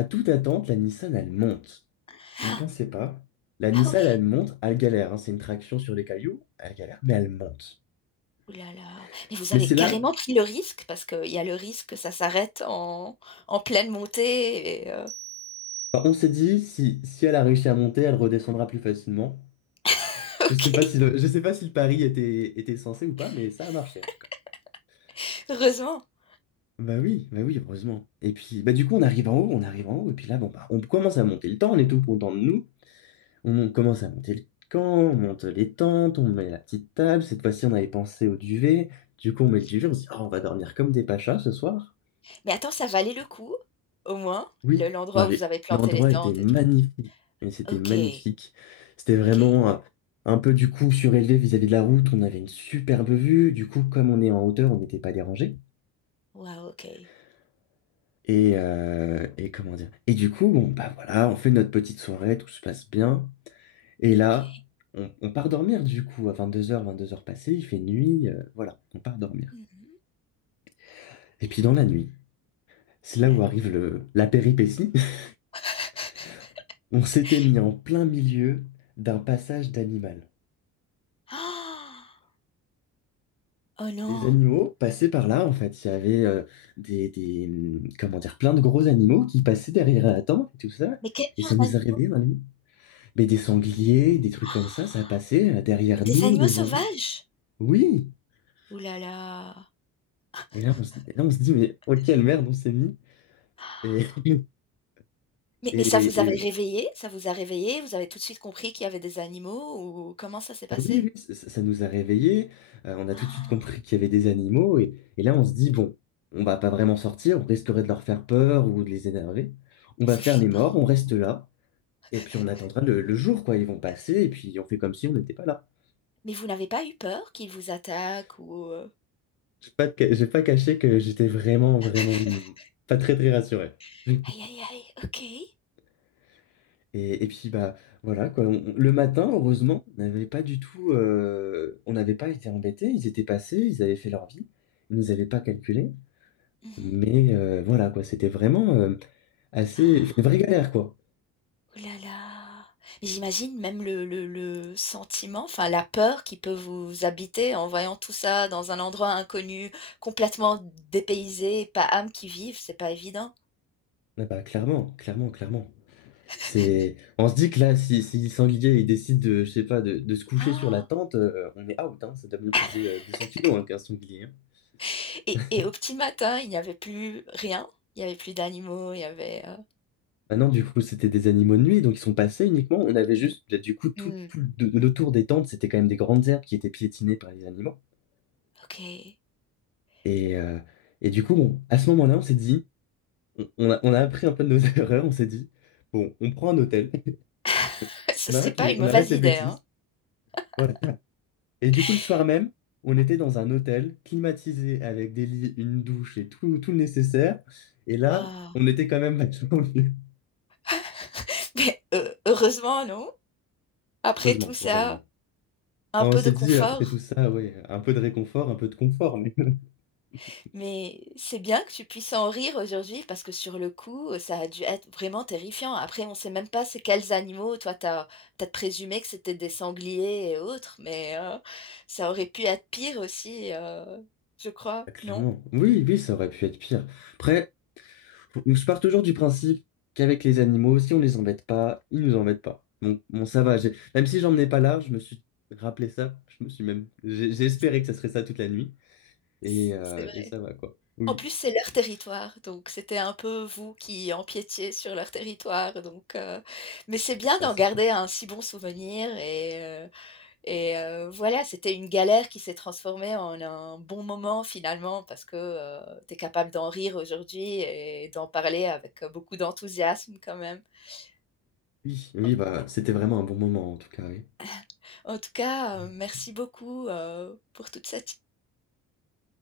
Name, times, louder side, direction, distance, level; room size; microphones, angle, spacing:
voice 1, 0.0-1.8 2.4-3.2 3.6-7.7 9.0-9.3 9.5-10.0 15.9-19.4 20.5-24.0 26.8-33.1 33.4-34.4 34.7-41.9 44.6-44.9 45.1-45.4 45.7-47.1 47.4-49.9 50.3-55.6 57.0-57.2 58.3-63.3 63.6-63.7 64.0-64.6 64.9-68.7 69.0-69.5 70.8-72.1 73.0-75.3 76.2-76.4 76.9-80.2 84.1-91.0 91.4-92.5 92.8-96.8 97.6-98.1 100.5-103.0 103.8-104.5 105.7-106.4 110.8-115.9 116.3-121.4 122.1-125.6 129.8-132.4 132.9-133.7 134.1-134.3 136.9-144.5 144.9-146.0 146.8-149.1 149.5-150.9 164.2-165.7 166.4-174.3 175.3-175.7 180.3-187.8 190.0-190.6 191.0-192.6 193.4-195.5 195.9-197.2 198.3-199.3 200.6-201.0 201.6-202.5 202.8-210.1 214.2-214.5 214.7-214.9 216.0-219.7 235.0-237.5 237.8-239.6 240.0-245.2 245.5-248.7 249.4-250.7 251.0-251.2 271.8-274.2, left 15 dB, 50° left, 0.5 m, -24 dB
voice 2, 2.1-2.6 3.7-4.1 8.5-15.1 19.8-20.7 23.2-23.8 25.1-26.0 42.2-43.6 44.1-46.3 47.6-48.2 49.4-49.5 56.3-57.1 69.5-70.0 71.5-71.6 73.2-73.5 75.5-76.5 77.2-77.5 81.3-82.1 83.8-84.3 91.1-91.7 94.4-95.2 96.1-97.2 98.7-99.6 100.3-100.8 103.6-104.0 105.6-111.0 113.1-113.6 120.1-120.7 122.1-122.4 126.2-128.9 131.9-132.7 133.8-135.5 146.6-146.9 149.8-150.0 151.7-163.3 166.3-166.7 170.4-170.8 172.5-173.2 174.8-177.7 178.0-179.6 183.2-183.3 184.0-184.3 188.6-189.1 197.4-199.6 201.7-202.2 208.1-208.5 210.6-213.1 214.0-215.0 215.9-216.8 220.2-228.3 228.5-234.0 234.4-235.2 249.4-249.6 250.0-250.3 251.1-271.1 274.4-278.1, left 4 dB, 10° left, 0.7 m, -30 dB
sound 1, 15.1-16.6, right 13 dB, 30° right, 0.5 m, -39 dB
4.8 x 2.1 x 2.9 m
figure-of-eight pair, 45°, 50 cm